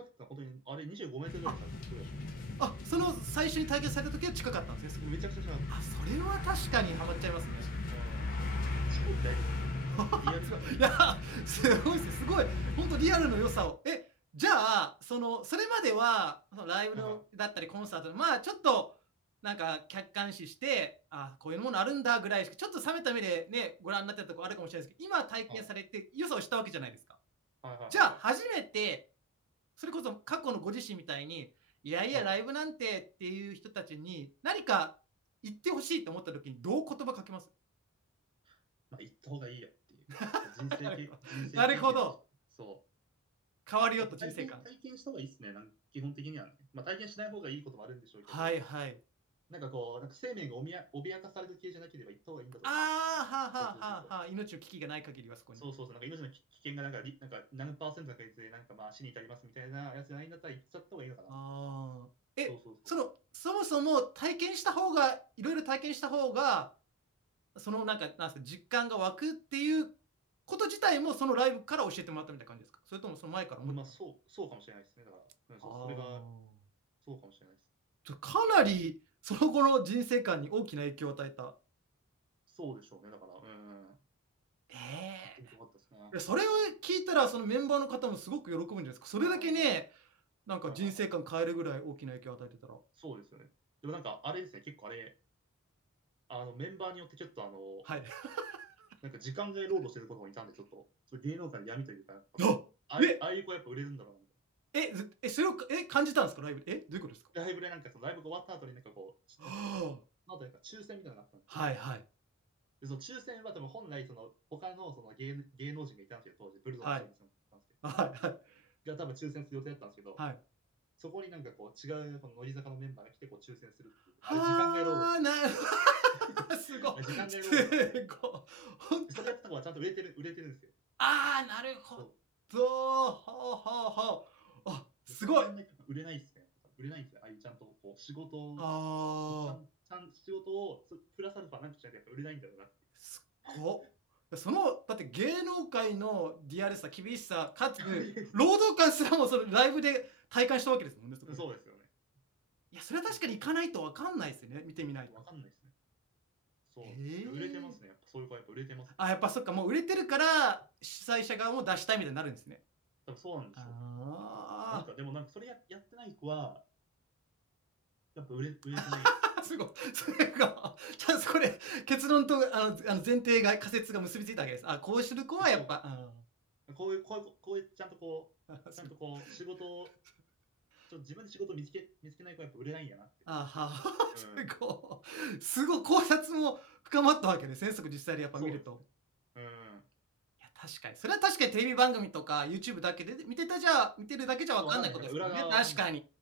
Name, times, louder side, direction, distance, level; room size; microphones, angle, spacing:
voice 1, 0.0-1.6 1.9-2.2 3.0-3.2 5.0-5.6 7.9-8.3 8.7-9.7 10.2-10.8 16.9-17.2 25.5-25.7 27.6-28.2 32.1-32.3 38.5-38.6 38.9-40.0 40.4-42.0 42.6-42.8 44.2-48.6 49.5-52.8 53.6-53.8 55.5-61.4 62.5-62.7 73.6-76.2 77.1-77.6 82.5-84.0 85.4-86.1 89.2-89.7 90.7-91.2 93.0-93.5 93.8-95.1 96.3-97.9 99.0-100.8 101.1-102.6 102.9-104.3 107.3-109.1 109.4-109.6 110.3-111.4 112.8-117.1 117.5-117.6 118.8-120.2 121.0-123.9 124.2-125.1 125.5-125.7 126.6-128.0 129.1-130.6 132.0-132.1 135.1-135.6 135.9-136.5 136.8-138.6 139.3-142.7 143.4-143.6 147.8-148.3 151.2-151.8 153.1-153.3 155.1-155.5 156.8-157.0 157.2-158.9 163.1-163.8 164.3-166.6 168.2-169.1 175.4-175.7 176.7-178.3 178.7-179.9 180.9-183.1 184.1-184.4 188.3-188.8 189.3-189.8 194.6-195.8, right 3 dB, 25° right, 0.4 m, -44 dB
sound 1, 1.3-13.7, left 2 dB, 40° left, 0.4 m, -37 dB
voice 2, 2.6-5.1 5.7-7.6 9.9-14.0 14.3-18.9 19.4-27.0 27.9-29.0 29.8-31.5 31.8-34.9 35.4-37.4 40.1-40.6 40.8-41.0 41.3-42.1 43.7-44.3 48.3-49.0 52.6-55.6 61.3-62.1 62.4-62.5 62.9-63.1 63.4-66.7 67.6-69.9 70.5-72.6 72.9-73.7 75.6-76.2 78.1-78.9 79.2-81.5 84.7-85.4 86.1-89.8 90.5-92.8 97.9-98.7 102.4-102.6 103.0-103.1 104.7-107.2 109.4-110.0 111.5-112.0 116.8-117.0 117.8-118.4 120.2-120.3 124.2-127.2 127.5-129.1 131.0-132.0 132.5-134.2 134.7-134.8 135.1-135.5 138.6-139.6 143.0-143.2 143.5-143.8 144.3-148.0 148.3-151.2 152.7-155.1 156.8-157.7 159.0-162.6 163.8-164.8 168.7-176.1 183.3-188.8 190.6-194.9 195.3-196.0, right 6 dB, 85° right, 0.4 m, -32 dB
2.7 x 2.6 x 3.6 m
head